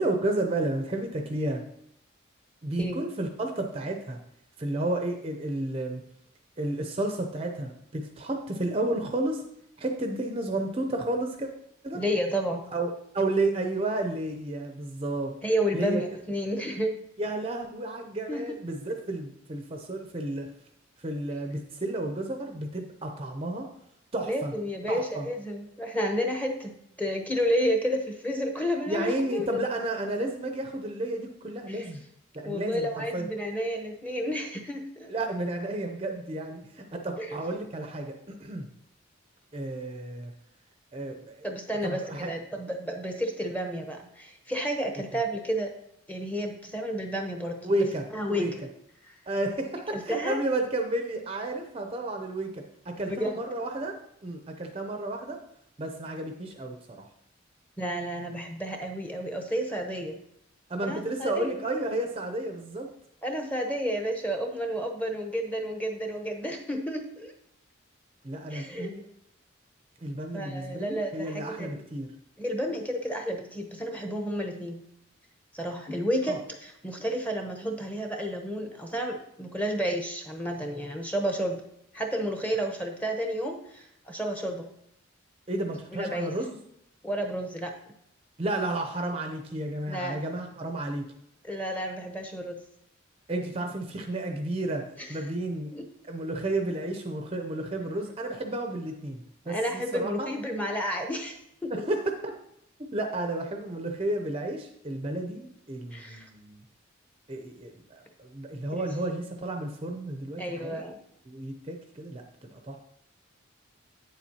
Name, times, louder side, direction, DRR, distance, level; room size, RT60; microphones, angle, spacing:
voice 1, 0.0-1.6 2.6-4.2 4.6-6.0 6.6-9.5 9.8-11.5 11.8-12.0 12.7-12.9 13.1-15.4 15.7-16.0 17.2-20.5 21.0-23.7 24.1-24.5 24.9-25.3 28.9-32.0 32.3-33.3 35.1-38.7 39.5-40.3 40.9-41.4 41.8-42.3 47.6-48.5 49.3-55.4 55.8-57.0 60.7-62.9 68.2-69.0 70.0-72.1 76.3-76.4 85.5-86.6 88.4-91.0 93.3-95.7 96.1-100.3 101.7-102.3 102.9-106.6 107.3-110.9 111.3-112.8, right 2 dB, 30° right, 4 dB, 0.6 m, -32 dB
voice 2, 11.9-12.6 15.4-17.0 18.3-18.6 24.2-29.6 31.7-31.9 32.4-35.2 37.2-37.4 41.4-45.7 46.1-47.6 48.1-48.5 49.0-49.2 49.9-50.4 53.1-53.3 57.8-60.2 60.8-61.5 63.2-67.3 68.5-68.9 70.3-71.8 72.4-74.8 75.5-81.6 81.9-84.7 85.9-86.3 87.0-87.8 89.9-90.2 91.4-92.6 95.0-95.1 95.7-95.8 99.5-101.3 101.6-101.7 105.9-106.3 108.7-108.9 110.4-111.0, equal, 5° left, 3 dB, 0.9 m, -31 dB
8.7 x 7.3 x 2.8 m, 0.74 s
head